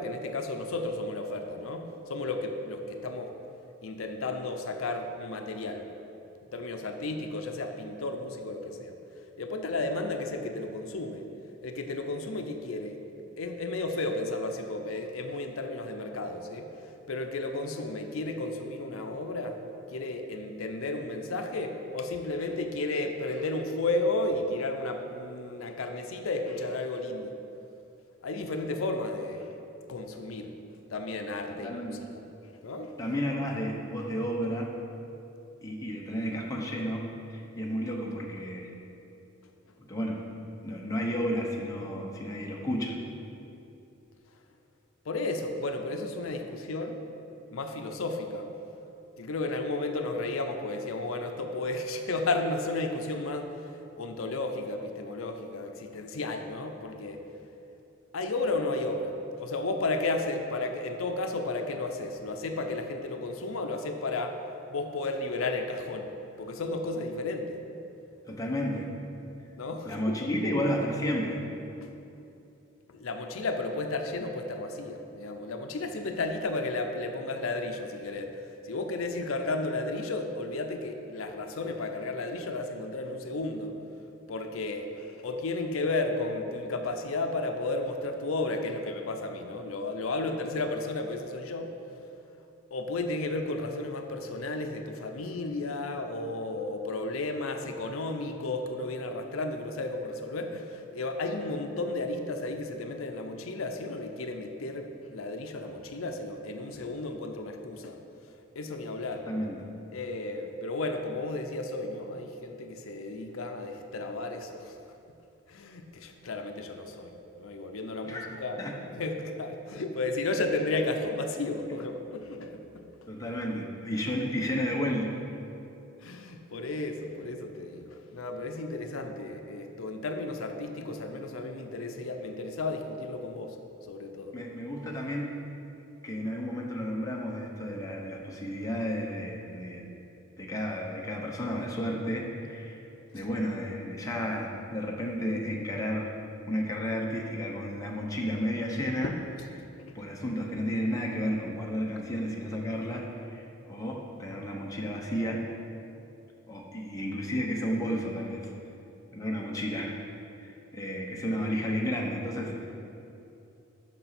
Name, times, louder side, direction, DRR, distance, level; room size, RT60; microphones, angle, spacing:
voice 1, 0.0-3.4 3.8-5.9 6.5-8.9 9.4-11.3 11.6-13.1 13.4-19.6 19.9-27.4 28.2-29.5 29.9-30.5 30.9-31.8 32.4-32.9 45.1-47.0 47.5-48.5 49.2-57.2 58.1-64.4 64.7-66.1 66.4-67.6 69.6-70.2 71.8-71.9 72.9-83.8 84.3-91.8 92.7-109.3 109.9-114.8 115.5-118.7 118.9-122.8 126.0-133.6 133.9-134.3 143.1-143.3 149.0-149.2, left 2 dB, 85° left, 5 dB, 0.6 m, -33 dB
voice 2, 31.5-32.1 33.0-34.7 35.6-38.7 39.9-40.2 40.6-43.0 68.3-68.9 69.8-71.4 109.3-109.6 118.0-118.3 118.6-118.8 123.1-125.2 134.3-135.3 136.0-139.9 140.4-142.8 143.1-146.1 146.5-149.1 149.9-155.4 156.5-158.5 159.1-160.0 160.4-162.7, equal, 15° left, -1 dB, 0.9 m, -32 dB
6.8 x 6.1 x 5.9 m, 2.8 s
head